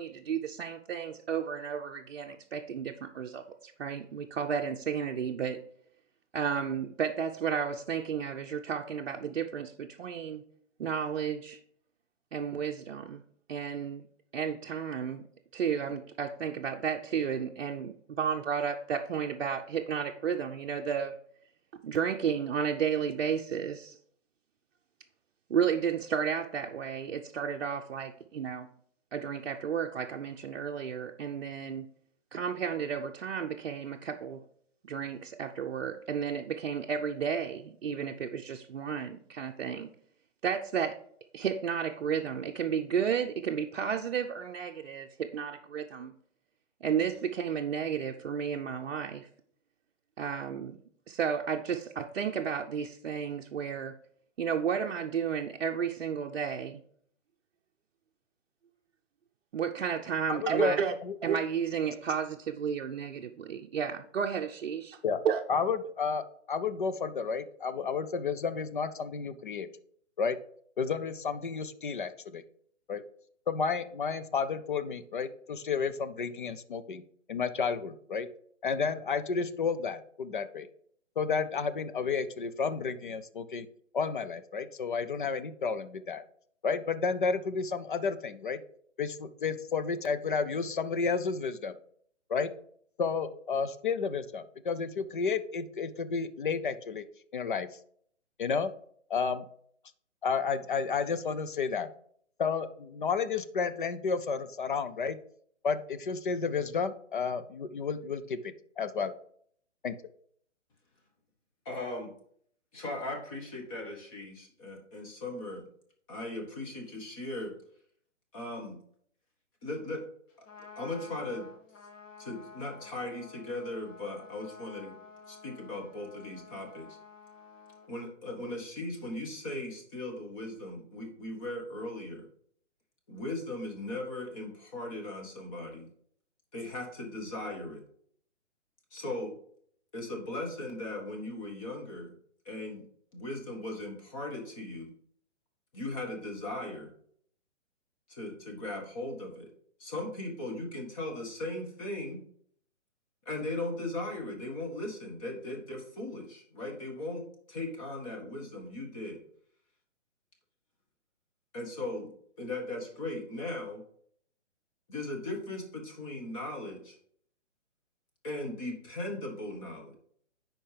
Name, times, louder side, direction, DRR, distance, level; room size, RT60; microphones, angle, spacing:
voice 1, 0.0-5.6 6.3-10.4 10.8-11.6 12.3-13.2 13.5-14.1 14.3-15.2 15.5-21.1 21.8-24.0 25.5-28.7 29.1-31.9 32.3-34.4 34.9-39.9 40.4-41.0 41.3-46.1 46.8-49.3 50.2-50.8 51.1-54.0 54.4-56.8 59.5-61.0 61.2-65.0 65.2-65.4, right 7 dB, 55° right, 2 dB, 0.6 m, -32 dB
voice 2, 60.3-60.8 61.0-61.2 65.0-65.2 65.5-69.7 70.2-70.4 70.8-72.4 72.9-73.0 73.5-77.0 77.3-78.3 78.6-80.7 81.2-83.7 83.9-86.2 86.6-88.6 89.0-91.7 92.3-92.5 93.0-97.0 97.3-97.7 98.4-98.7 99.1-99.5 100.2-101.9 102.4-105.2 105.6-109.1 109.8-109.9, left 5 dB, 45° left, 11 dB, 0.5 m, -31 dB
voice 3, 111.6-112.1 112.7-115.7 116.1-117.5 118.3-118.8 119.6-120.0 120.8-121.5 122.2-125.0 125.3-127.0 127.9-132.2 133.1-135.9 136.5-137.8 138.9-139.4 139.9-142.1 142.4-144.9 145.7-146.9 148.1-149.5 149.8-152.2 153.2-159.2 161.5-163.8 164.9-167.0 168.2-170.0, left 1 dB, 25° left, 1 dB, 1.6 m, -38 dB
Trumpet, 120.3-127.9, left 5 dB, 85° left, 1.7 m, -51 dB
9.9 x 4.5 x 3.3 m, 0.62 s
hypercardioid pair, 155°, 37 cm